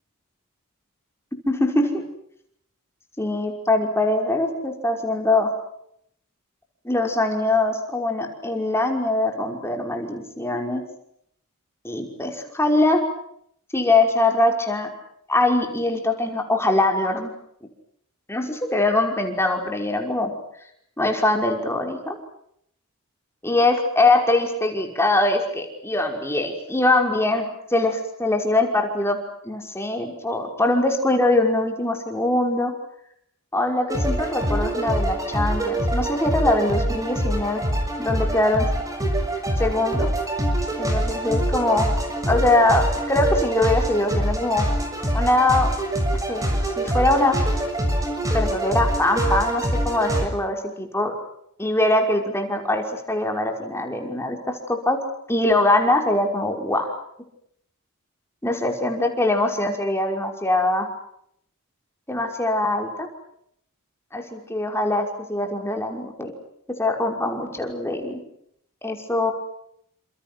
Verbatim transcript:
Sí, para parecer esto está haciendo los años, o bueno, el año de romper maldiciones. Y pues ojalá siga esa racha. Ay, y el Tottenham, ojalá, de verdad. No sé si te había comentado, pero yo era como muy fan del Tottenham. Y es, era triste que cada vez que iban bien, iban bien, se les, se les iba el partido, no sé, por, por un descuido de un último segundo. O la que siempre recuerdo es la de la Champions. No sé si era la del dos mil diecinueve, donde quedaron segundos. Entonces es como, o sea, creo que si yo hubiera seguido siendo como una, si, si fuera una verdadera fan, fan, no sé cómo decirlo, de ese equipo, y ver a que el Tottenham ahora sí está llegando a la final en una de estas copas y lo gana, sería como wow. No sé, siento que la emoción sería demasiada, demasiada alta. Así que ojalá este siga siendo el año que, que se rompan muchos de eso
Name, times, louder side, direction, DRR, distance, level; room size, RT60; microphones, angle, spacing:
voice 1, 1.5-2.0 3.2-5.5 6.8-10.8 11.8-13.0 13.7-14.9 15.3-17.3 18.3-20.3 21.0-22.2 23.4-29.2 29.4-32.7 33.5-37.6 38.0-38.7 39.6-40.1 40.8-41.9 42.3-44.6 45.1-45.7 46.3-46.5 46.8-47.4 48.3-51.1 51.6-55.0 55.3-56.9 58.4-60.9 62.1-63.1 64.1-66.3 66.7-68.2 68.8-69.3, left 2 dB, 10° left, 3 dB, 5.5 m, -22 dB
sound 1, 33.9-50.3, right 1 dB, 15° right, 6.8 m, -24 dB
29.5 x 27.5 x 6.1 m, 0.70 s
head